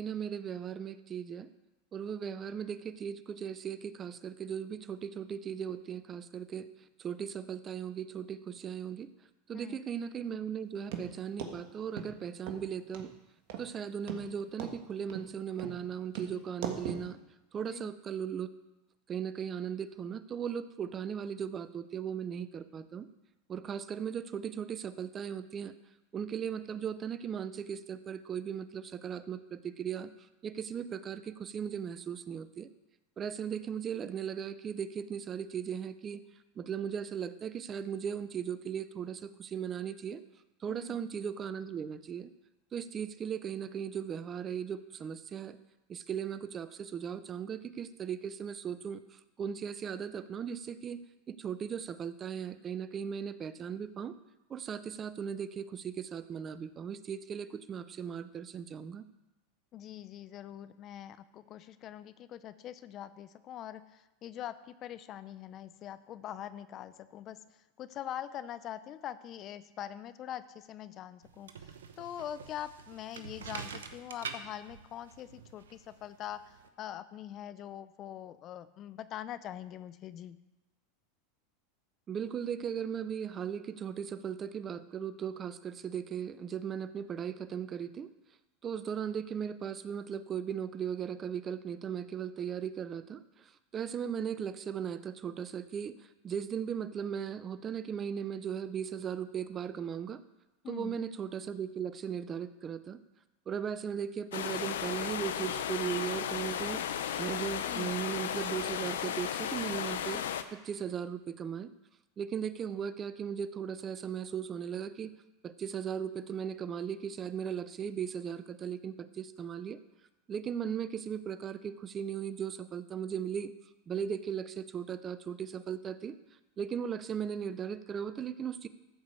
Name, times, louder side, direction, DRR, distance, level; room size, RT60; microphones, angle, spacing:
voice 1, 0.0-1.5 1.9-6.7 7.0-9.1 9.5-13.1 13.6-17.2 17.5-18.5 19.1-23.1 23.5-25.7 26.1-30.1 30.4-32.7 33.2-36.2 36.6-40.2 40.6-42.3 42.7-45.6 45.9-54.2 54.5-59.0 82.1-88.1 88.6-96.0 96.2-100.2 100.7-103.0 103.5-106.8 107.2-110.2 110.5-111.7 112.2-115.1 115.4-119.8 120.3-123.5 123.9-126.1 126.6-128.7, right 8 dB, 30° right, 13 dB, 0.6 m, -37 dB
voice 2, 9.5-9.9 17.7-17.9 40.7-41.0 59.7-67.4 67.8-80.4 100.6-101.0 107.7-107.9, left 11 dB, 40° left, 14 dB, 0.6 m, -43 dB
sound 1, 10.9-11.1 11.4-11.5 12.0-12.1 12.5-12.6 12.9-13.1 13.5-13.7 14.1-14.2 14.6-14.7 15.1-15.3 15.6-15.8 16.1-16.3 16.6-17.0, right 8 dB, 65° right, 1.6 m, -38 dB
sound 2, 71.2-76.7, right 6 dB, 90° right, 0.9 m, -46 dB
sound 3, 104.3-110.4, left 9 dB, 80° left, 0.7 m, -35 dB
13.5 x 5.0 x 6.9 m, 0.99 s
hypercardioid pair, 105°, 0 cm